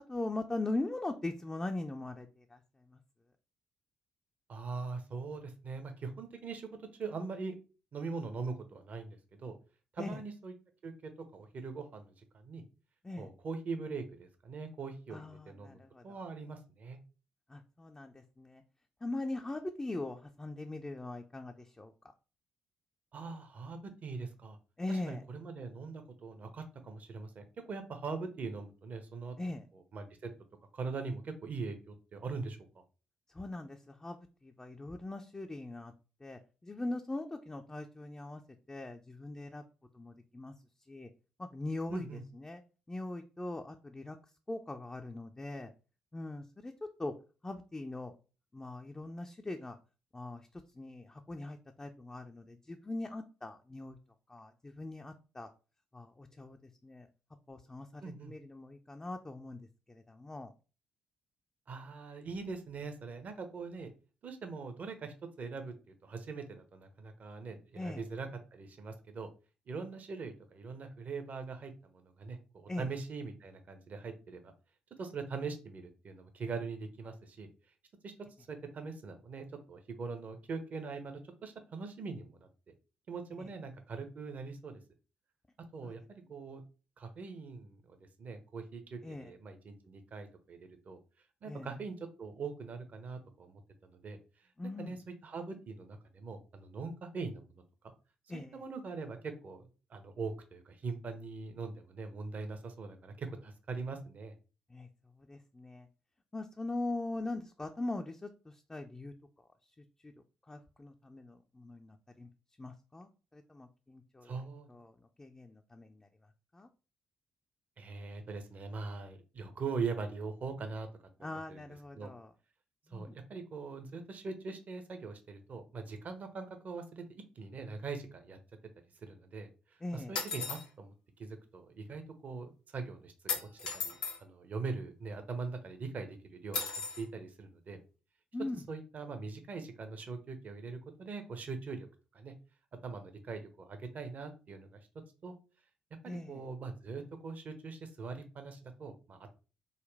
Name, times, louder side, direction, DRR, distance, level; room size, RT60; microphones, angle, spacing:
voice 1, 0.0-3.0 10.0-10.2 13.0-13.3 15.1-16.2 17.5-18.6 19.0-21.9 24.8-25.2 29.4-29.6 33.3-35.9 36.2-38.4 38.7-39.6 39.9-40.5 40.9-41.1 41.4-42.0 42.3-42.6 42.9-44.2 44.5-45.7 46.1-47.2 47.4-48.1 48.5-49.8 50.1-54.0 54.3-55.5 55.9-57.1 57.5-60.5 67.8-68.0 72.7-72.9 83.4-83.5 85.8-85.9 89.0-89.3 91.5-91.7 94.6-94.9 98.3-98.6 104.7-104.9 105.2-105.9 106.3-109.1 110.0-110.1 110.5-112.3 112.6-114.3 114.7-116.1 116.5-116.7 121.2-122.3 122.9-123.2 129.8-130.2 138.3-138.6 146.1-146.4, left 2 dB, 15° left, 4 dB, 0.4 m, -41 dB
voice 2, 4.5-6.7 7.0-7.5 7.9-9.5 9.9-10.5 10.8-12.6 13.2-17.0 23.1-24.6 24.9-29.4 29.7-30.3 30.7-32.6 41.9-42.2 58.0-58.3 61.7-63.9 64.2-65.7 66.0-69.3 69.7-74.5 75.0-77.5 78.0-78.1 78.5-82.5 83.1-84.8 85.7-86.6 87.0-91.0 91.4-94.2 94.4-95.0 95.2-97.6 98.3-104.3 114.2-114.7 117.8-120.9 121.2-122.1 122.9-127.0 127.4-128.4 129.0-130.9 131.2-133.5 133.7-133.9 134.2-137.8 138.7-141.9 142.1-142.3 142.8-144.7 145.2-145.3 146.0-149.3, right 4 dB, 45° right, 7 dB, 0.7 m, -42 dB
sound 1, 130.2-130.7 133.3-134.2 136.5-137.0, left 4 dB, 85° left, 0.7 m, -36 dB
3.9 x 2.2 x 3.3 m, 0.34 s
figure-of-eight pair, 40°, 4 cm